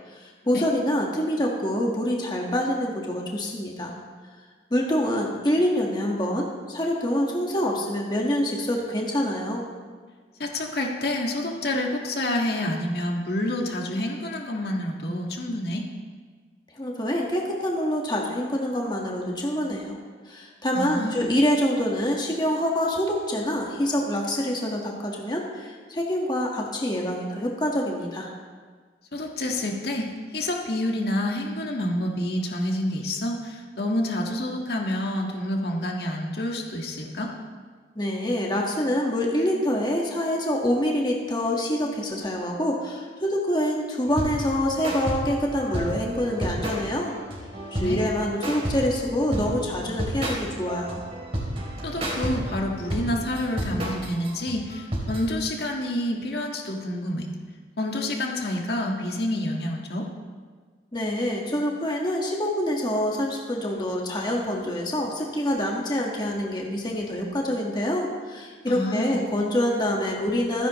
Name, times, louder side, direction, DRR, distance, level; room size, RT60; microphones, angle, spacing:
voice 1, 0.1-4.0 4.7-9.6 16.7-20.0 20.2-28.3 37.9-47.1 47.7-51.0 60.9-70.7, equal, 25° left, -1 dB, 1.5 m, -26 dB
voice 2, 10.4-15.8 20.7-21.2 29.1-37.3 47.7-48.0 51.8-57.3 57.8-60.1 68.6-69.2, left 1 dB, 60° left, 0 dB, 1.6 m, -28 dB
sound 1, 44.1-55.3, right 1 dB, 30° right, 3.1 m, -31 dB
26.0 x 10.5 x 3.1 m, 1.5 s
head